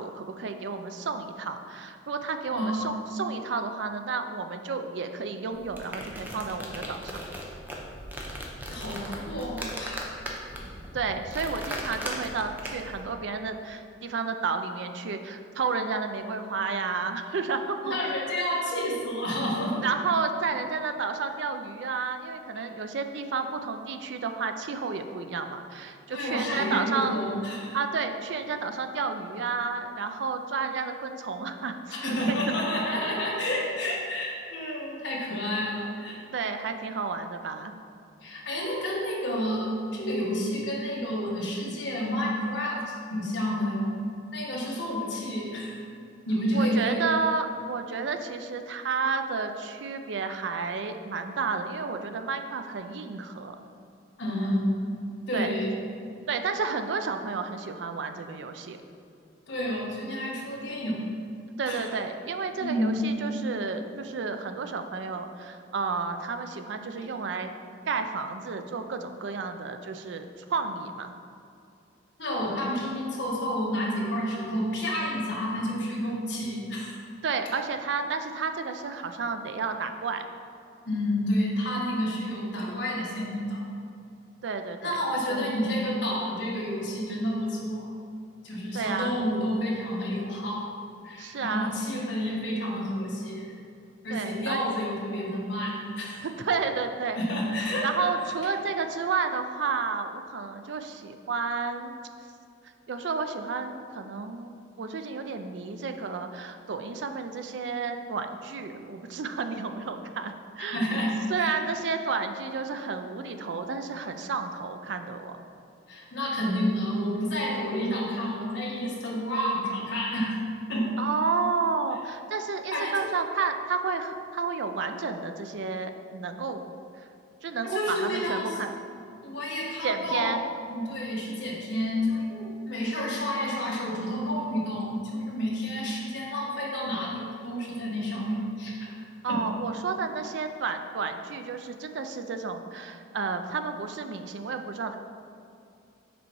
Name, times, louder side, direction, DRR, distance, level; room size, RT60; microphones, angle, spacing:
voice 1, 0.0-7.2 10.9-18.1 19.8-27.2 27.7-31.8 32.0-32.4 36.3-37.7 46.5-53.6 55.3-55.5 56.3-58.8 61.6-67.5 67.9-70.2 70.5-71.1 77.2-80.2 84.4-85.0 85.3-85.5 88.7-89.2 91.2-91.7 94.1-94.6 96.2-97.2 97.8-102.0 102.9-104.5 104.8-111.0 111.3-115.4 121.0-126.6 127.0-127.1 127.4-128.7 129.8-130.5 139.2-145.0, right 4 dB, 70° right, 8 dB, 0.4 m, -31 dB
voice 2, 2.5-2.9 8.6-10.0 17.8-19.9 26.1-27.8 31.9-36.2 38.2-43.9 44.3-45.8 46.3-47.0 54.2-54.7 55.3-55.7 59.5-61.0 61.7-61.9 62.6-63.0 72.2-77.0 80.8-83.6 84.8-87.8 88.4-90.7 91.0-93.5 94.0-96.2 97.1-98.1 110.7-111.6 115.9-120.3 120.7-120.9 122.7-123.1 127.6-128.5 129.2-130.3 130.7-139.0 139.3-139.4, equal, 70° left, -3 dB, 1.3 m, -30 dB
sound 1, 5.5-13.0, equal, 10° right, 0.6 m, -38 dB
6.1 x 4.0 x 4.6 m, 2.5 s
head